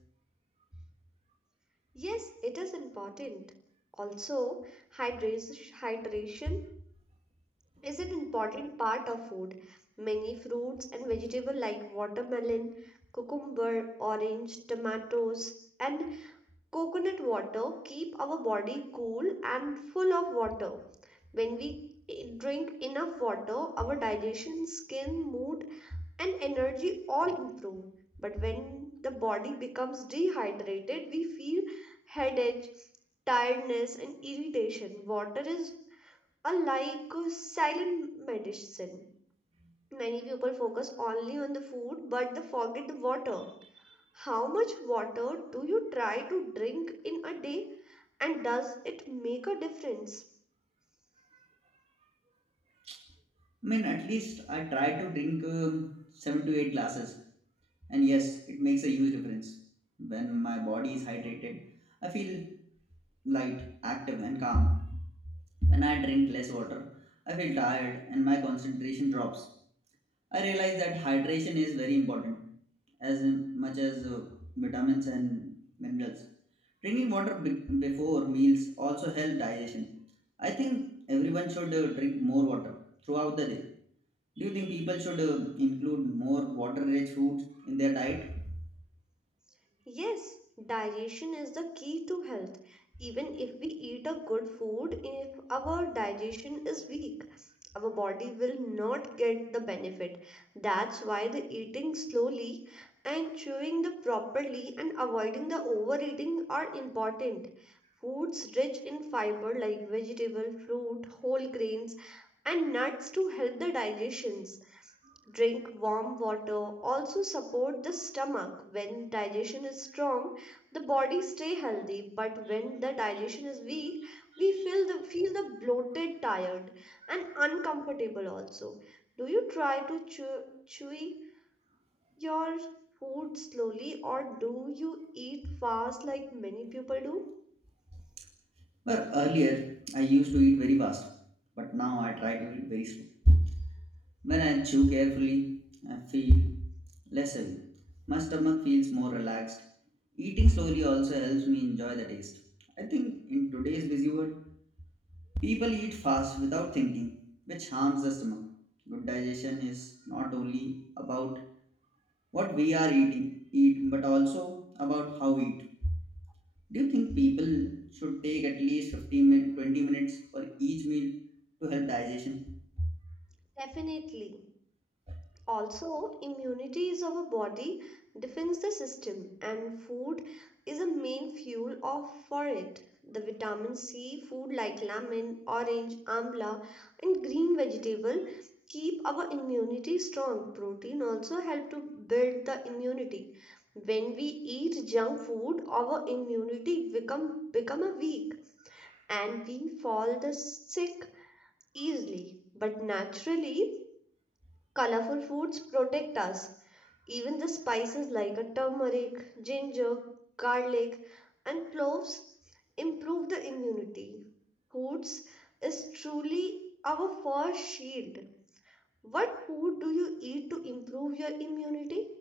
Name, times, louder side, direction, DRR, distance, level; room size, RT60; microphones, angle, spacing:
voice 1, 1.9-3.4 4.0-6.6 7.8-12.7 13.1-15.5 15.8-16.3 16.7-20.8 21.3-21.7 22.1-27.9 28.2-32.6 33.3-35.7 36.0-36.1 36.4-39.0 39.9-43.5 44.1-47.6 47.9-50.2 89.9-97.1 97.7-107.7 108.0-114.8 115.3-130.4 130.7-131.1 132.2-132.7 133.0-137.2 173.6-174.3 175.5-182.0 182.3-182.7 183.0-188.4 188.7-198.2 198.6-200.9 201.2-201.3 201.7-203.7 204.8-206.5 206.7-210.1 210.4-212.2 212.8-214.2 214.7-216.5 216.8-218.2 219.0-222.0, equal, 5° right, 5 dB, 4.2 m, -34 dB
voice 2, 53.6-57.2 57.9-59.6 60.0-61.6 62.0-62.5 63.2-64.8 65.6-66.9 67.3-69.5 70.3-72.4 73.0-74.3 74.6-76.2 76.8-79.9 80.4-82.8 83.0-83.7 84.4-88.3 123.1-123.4 127.0-127.2 138.2-138.3 138.9-141.1 141.6-143.4 144.2-146.5 147.1-147.6 148.1-149.6 150.2-152.3 152.8-154.4 155.4-157.2 157.5-158.5 158.9-161.4 162.3-165.9 166.7-171.1 171.6-172.5 175.1-175.2 198.8-199.0, right 1 dB, 35° right, 3 dB, 2.5 m, -29 dB
28.0 x 19.5 x 8.3 m, 0.62 s
head